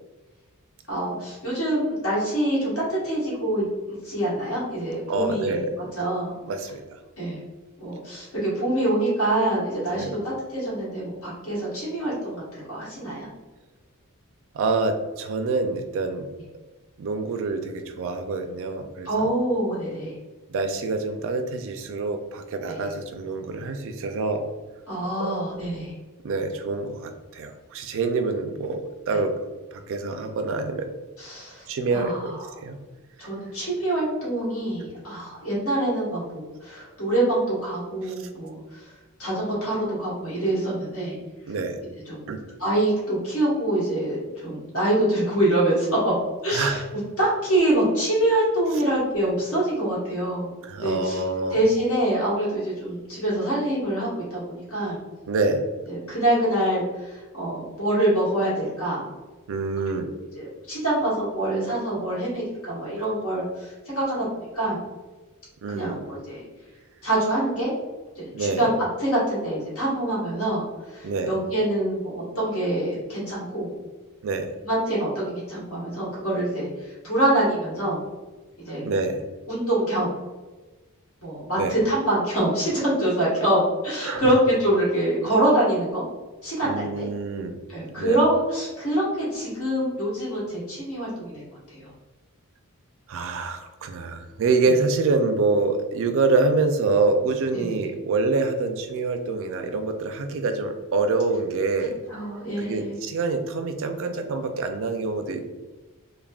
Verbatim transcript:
어 요즘 날씨 좀 따뜻해지고 있지 않나요? 이제 어 봄이 네. 왔죠. 맞습니다. 예. 뭐 이렇게 봄이 오니까 이제 네. 날씨도 따뜻해졌는데 뭐 밖에서 취미 활동 같은 거 하시나요? 아 저는 일단 네. 농구를 되게 좋아하거든요. 그래서 어 네네. 날씨가 좀 따뜻해질수록 밖에 네. 나가서 좀 농구를 할 수 있어서 아 네네. 네 좋은 것 같아요. 혹시 제이 님은 뭐 네. 따로 밖에서 하거나 아니면 취미하는 거 아 있으세요? 저는 취미 활동이 아 옛날에는 막 뭐 노래방도 가고 뭐 자전거 타러도 가고 막 이랬었는데 네. 이제 좀 아이도 키우고 이제 좀 나이도 들고 이러면서 뭐 딱히 막 취미 활동이랄 게 없어진 것 같아요. 네. 어. 대신에 아무래도 이제 좀 집에서 살림을 하고 있다 보니까 네. 네 그날그날 어 '뭐를 먹어야 될까?' 음. 그리고 이제 '시장 가서 뭘 사서 뭘 해 먹일까?' 막 이런 걸 생각하다 보니까 그냥 뭐 음. 이제 자주 하는 게 이제 주변 네. 마트 같은 데 이제 탐험하면서 네. 여기에는 뭐 어떤 게 괜찮고 네. 이마트에는 어떤 게 괜찮고 하면서 그거를 이제 돌아다니면서 이제 네. 운동 겸 뭐 마트 네. 탐방 겸 시장 조사 겸 그렇게 좀 이렇게 걸어 다니는 거 시간 날 때. 음. 예 네. 그런 그런 게 지금 요즘은 제 취미 활동이 된 것 같아요. 아 그렇구나. 근데 이게 네. 사실은 뭐 육아를 하면서 네. 꾸준히 원래 하던 취미 활동이나 이런 것들을 하기가 좀 어려운 게 그죠. 그게 예. 시간이 텀이 잠깐 잠깐밖에 안 나는 경우도 있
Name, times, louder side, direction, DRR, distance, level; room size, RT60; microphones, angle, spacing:
voice 1, 0.9-5.6 6.0-6.3 7.2-7.4 7.8-13.3 19.0-20.1 22.7-22.8 24.9-25.9 31.2-31.6 31.9-32.5 33.2-38.6 39.2-41.2 42.1-42.2 42.6-46.1 46.4-50.5 50.8-51.2 51.5-55.0 55.9-59.0 60.2-64.8 65.7-66.4 67.0-67.7 68.2-68.7 69.0-73.7 74.6-76.7 77.0-78.0 78.6-78.9 79.5-80.1 81.2-86.0 86.4-87.1 87.7-91.8 97.5-97.8 102.1-103.0, right 1 dB, 70° left, -7 dB, 1.4 m, -25 dB
voice 2, 5.1-5.8 6.5-7.0 9.9-10.1 14.5-16.3 17.0-19.3 20.5-24.4 25.2-25.4 26.2-29.3 29.7-30.9 31.7-32.8 33.2-33.3 38.0-38.3 41.5-41.8 42.3-42.4 46.5-46.8 48.7-48.8 50.6-51.6 55.3-55.6 59.5-60.1 65.6-66.0 68.3-68.6 71.0-71.3 74.2-74.5 78.8-79.2 81.6-81.7 84.0-84.3 86.6-87.5 88.0-88.2 93.1-102.0 102.6-105.4, right 3 dB, 65° right, 6 dB, 0.3 m, -26 dB
3.4 x 2.1 x 2.3 m, 1.2 s
head